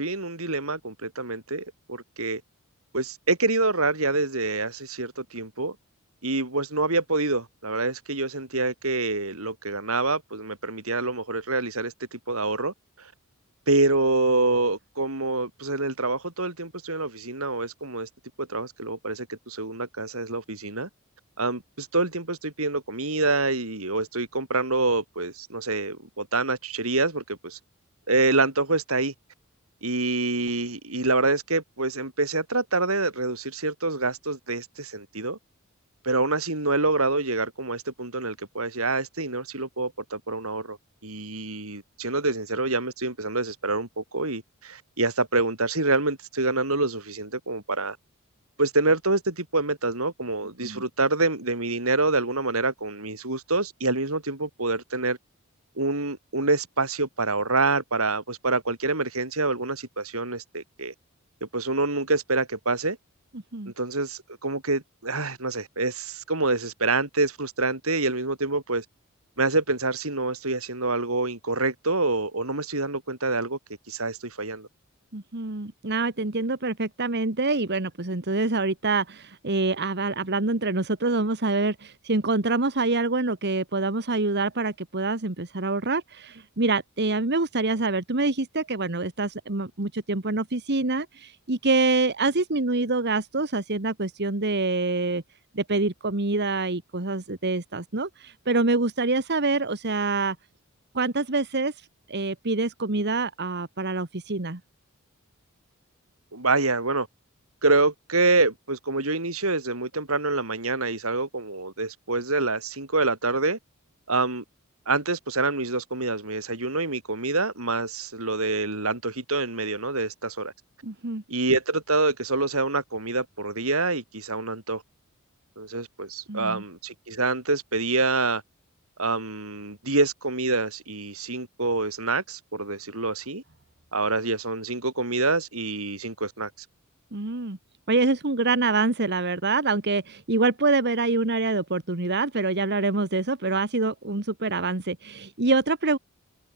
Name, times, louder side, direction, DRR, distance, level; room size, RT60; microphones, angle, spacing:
voice 1, 0.0-2.4 2.9-5.8 6.2-12.7 13.7-18.1 18.4-20.9 21.4-27.6 28.1-29.1 29.8-35.4 36.0-40.8 41.0-48.0 48.6-55.2 55.8-60.9 61.4-63.0 63.7-68.8 69.4-73.6 73.9-74.7 106.3-107.1 107.6-113.6 114.1-114.4 114.9-120.5 121.3-124.8 125.6-128.4 129.0-133.4 133.9-136.5, right 3 dB, 85° right, 7.3 m, -26 dB
voice 2, 75.1-95.2 95.5-100.4 100.9-101.7 102.1-104.6 120.8-121.2 126.3-126.6 137.1-137.6 137.9-146.0, right 3 dB, 50° right, 1.8 m, -26 dB
open air
head